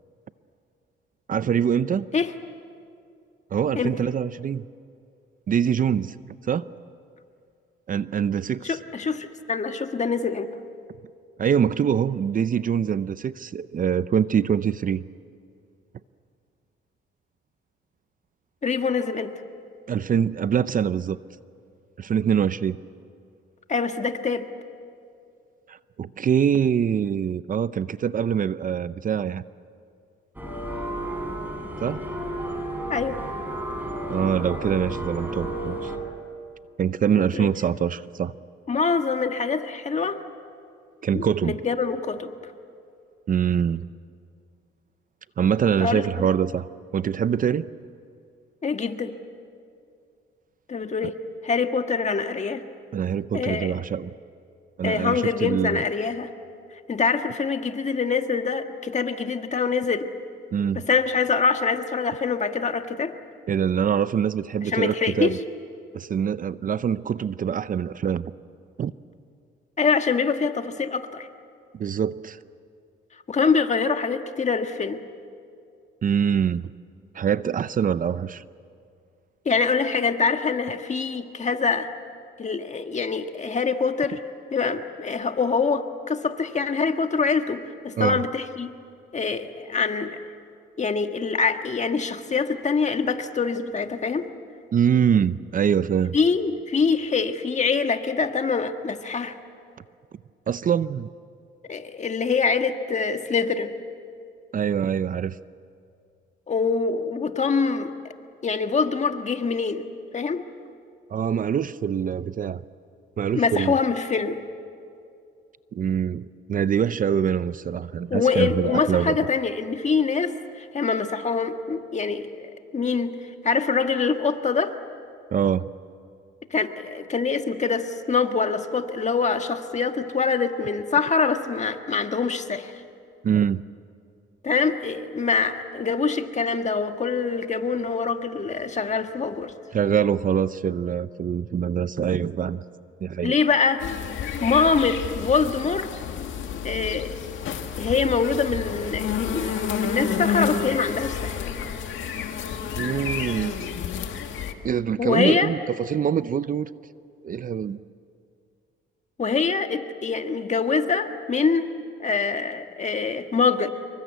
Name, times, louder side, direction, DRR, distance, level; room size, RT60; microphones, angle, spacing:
voice 1, 1.3-2.1 3.5-4.6 5.5-6.2 6.4-6.7 7.9-8.8 11.4-15.1 19.9-21.2 22.0-22.8 25.7-29.4 31.8-32.0 34.1-35.9 36.8-38.3 41.0-41.6 43.3-43.8 45.4-46.7 46.9-47.7 51.0-51.1 52.9-54.1 54.8-55.8 60.5-60.9 63.5-65.4 65.9-68.2 68.8-68.9 71.7-72.4 76.0-76.7 77.1-78.4 88.0-88.2 94.7-96.1 100.5-101.1 104.5-105.4 111.1-112.6 113.2-113.8 115.7-119.2 125.3-125.7 133.2-133.6 139.7-142.6 143.0-143.4 152.8-153.5 154.6-156.7 157.2-157.8, right 8 dB, 45° right, 16 dB, 0.6 m, -24 dB
voice 2, 8.6-10.5 18.6-19.3 23.7-24.5 32.9-33.2 37.2-37.5 38.7-40.2 41.1-42.3 45.8-46.3 48.6-49.1 50.7-51.2 51.4-52.6 53.3-53.7 54.8-56.3 56.9-60.1 60.7-63.1 64.6-65.4 69.8-71.3 73.3-75.0 79.4-81.9 82.4-84.2 84.5-88.7 89.1-90.1 90.8-94.2 96.1-99.4 101.7-103.7 106.5-107.9 108.4-109.8 110.1-110.4 113.3-114.4 118.1-123.1 123.4-124.7 126.5-132.7 134.4-139.5 143.2-143.8 144.4-145.9 146.6-147.2 147.8-151.4 155.0-155.5 159.2-161.7 162.0-163.7, left 5 dB, 35° left, 7 dB, 1.6 m, -24 dB
sound 1, 30.3-36.0, right 1 dB, 10° right, 5.9 m, -32 dB
sound 2, 143.8-154.5, left 7 dB, 75° left, 1.9 m, -30 dB
27.0 x 23.5 x 8.2 m, 2.4 s
cardioid pair, 90°, 20 cm